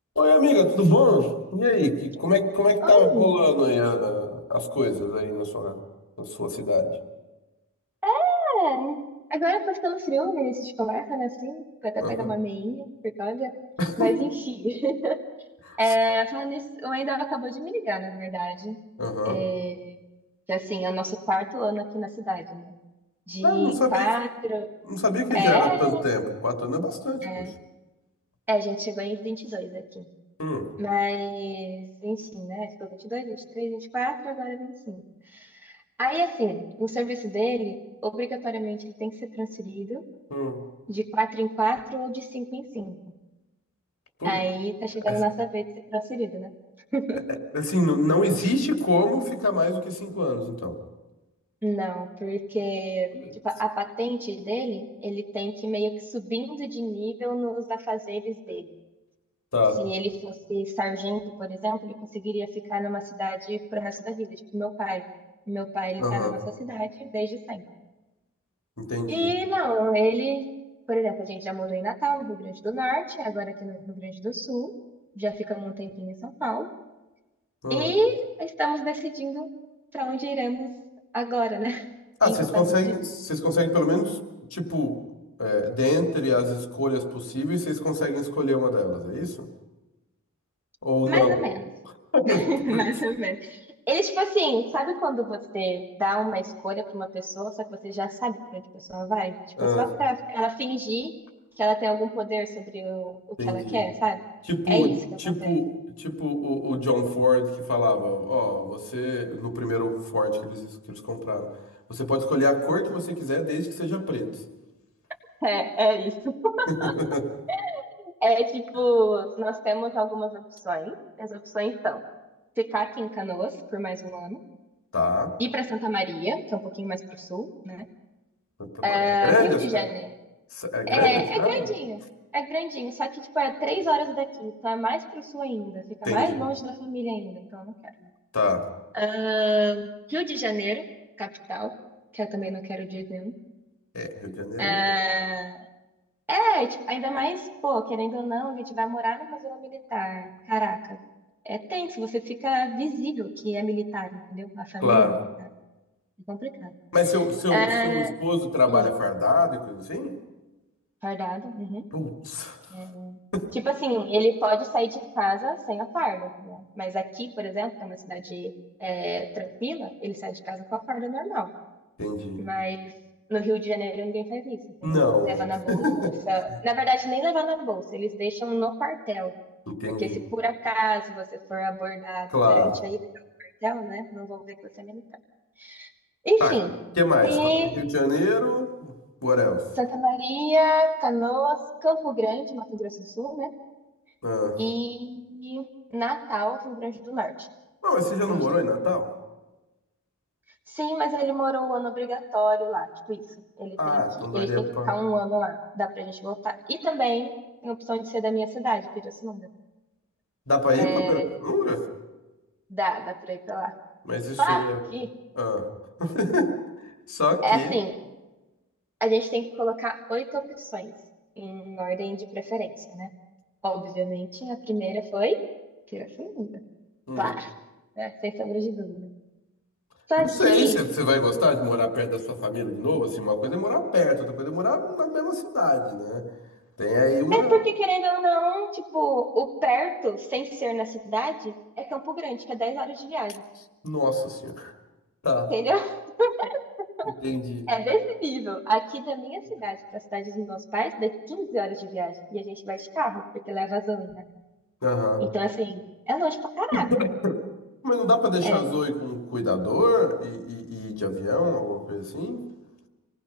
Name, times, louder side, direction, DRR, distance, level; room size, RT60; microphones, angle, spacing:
voice 1, 0.2-5.8 6.2-6.9 12.0-12.3 13.8-14.2 15.7-15.8 19.0-19.4 23.4-24.1 24.9-27.3 30.4-30.7 40.3-40.6 44.2-44.4 47.5-50.8 59.5-59.8 66.0-66.3 68.8-69.3 77.6-77.9 82.2-84.2 84.5-85.0 85.4-89.5 90.8-91.4 92.1-92.4 92.7-92.8 99.6-99.8 103.4-103.8 104.5-104.9 105.3-105.7 106.0-111.5 111.9-114.3 116.7-117.2 124.9-125.3 128.6-129.8 130.6-131.7 136.0-136.4 138.3-138.6 143.9-144.8 154.8-155.1 156.9-160.1 161.9-162.6 163.3-163.4 172.0-172.4 174.8-176.1 179.7-180.2 182.3-182.7 186.4-186.5 187.0-188.9 189.2-189.6 194.2-194.6 197.8-199.1 203.8-204.9 210.5-211.8 214.1-214.8 215.3-215.6 216.0-216.5 217.1-217.7 227.1-227.3 230.4-236.2 236.8-237.6 243.8-244.7 245.2-245.5 247.2-247.7 254.8-255.2 256.7-257.4 257.8-262.4, left 2 dB, 75° left, 3 dB, 2.3 m, -24 dB
voice 2, 2.8-3.3 8.0-13.5 14.0-15.2 15.8-18.8 19.2-20.0 20.5-22.7 23.3-24.7 25.3-26.0 27.2-27.5 28.5-30.1 30.8-35.0 35.3-35.7 36.0-37.8 38.0-40.0 40.9-43.0 44.2-45.6 45.9-46.5 46.9-47.4 51.6-53.1 53.4-58.7 59.8-65.1 65.5-67.6 69.1-70.5 70.9-74.7 75.1-76.7 77.7-79.5 79.9-80.7 81.1-81.8 82.2-82.9 91.1-91.6 92.3-101.1 101.6-103.2 103.4-104.3 104.7-105.0 105.2-105.5 115.4-116.9 117.5-122.0 122.6-124.4 125.4-127.8 128.8-130.1 130.9-132.0 132.3-137.7 138.9-140.8 141.2-141.8 142.1-143.3 144.6-145.6 146.3-151.0 151.4-155.2 156.3-156.7 157.5-158.1 158.7-158.9 161.0-161.8 162.7-163.2 163.5-168.5 168.8-171.5 172.4-172.9 173.3-179.3 180.0-183.0 183.4-185.0 185.6-185.9 186.2-186.7 187.2-187.7 189.8-193.6 194.6-197.5 198.3-198.4 200.7-203.2 203.6-207.3 207.6-209.5 210.7-211.3 212.7-213.7 214.4-215.1 216.1-216.2 217.4-217.9 219.0-220.9 221.4-223.1 223.6-225.4 225.9-226.5 227.2-227.5 228.0-229.1 230.1-230.8 237.3-243.4 245.5-246.6 247.0-247.2 247.7-254.2 255.2-255.8 256.1-257.1 258.4-258.8, right 1 dB, 10° right, 2 dB, 1.6 m, -28 dB
26.5 x 19.5 x 5.5 m, 1.1 s
head